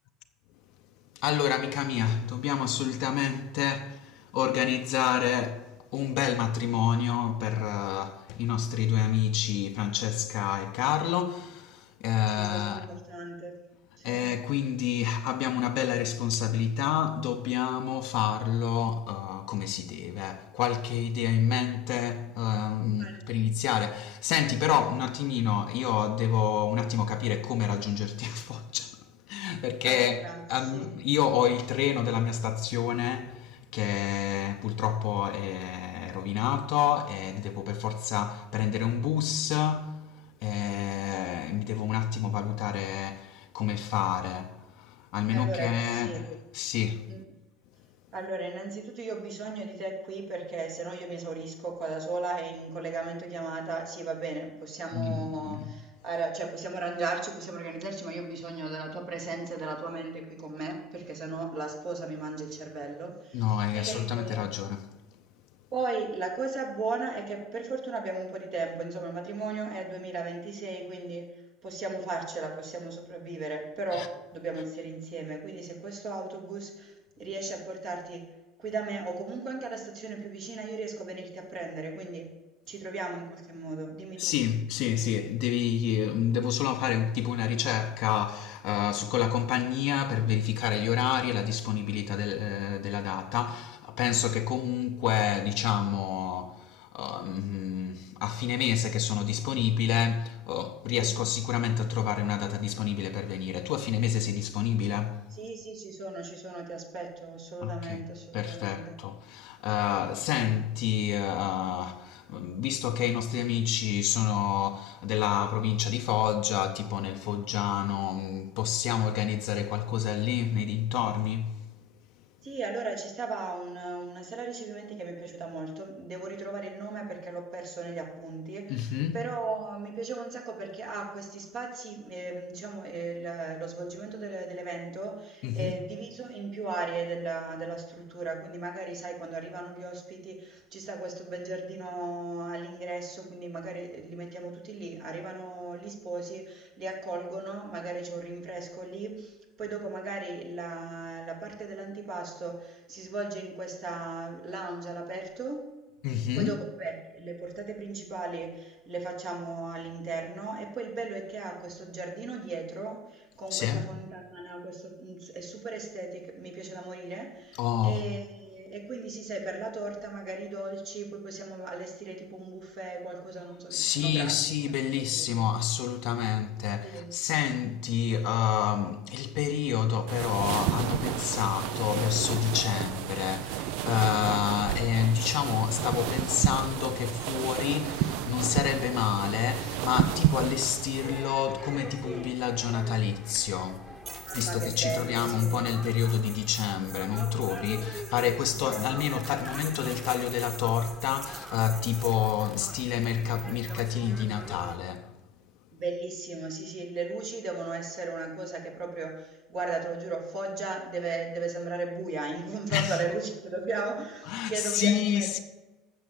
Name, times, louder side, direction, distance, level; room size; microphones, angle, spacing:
voice 1, 1.1-13.0 14.0-40.1 40.4-47.1 54.9-55.6 63.3-64.9 73.9-74.1 84.2-105.3 107.6-108.1 108.3-121.6 128.7-129.2 135.4-135.8 156.0-156.6 163.5-163.9 167.6-168.1 173.7-193.9 194.3-205.1 212.7-213.0 214.3-215.4, left 11 dB, 70° left, 0.6 m, -29 dB
voice 2, 12.4-13.5 14.0-14.2 23.0-23.3 29.8-30.4 30.7-30.9 45.3-46.2 47.1-47.2 48.1-64.5 65.7-71.3 71.6-78.3 78.6-82.3 82.7-84.3 101.0-101.1 105.3-109.0 122.4-155.7 156.3-174.3 175.0-175.3 176.8-177.1 194.2-195.7 198.1-199.4 205.7-215.4, right 3 dB, 60° right, 2.8 m, -36 dB
sound 1, 180.1-191.2, right 12 dB, 75° right, 0.4 m, -31 dB
sound 2, 191.0-204.8, equal, 10° right, 1.2 m, -44 dB
sound 3, 194.1-203.9, right 3 dB, 40° right, 2.1 m, -45 dB
7.6 x 6.9 x 7.0 m
supercardioid pair, 90°, 0 cm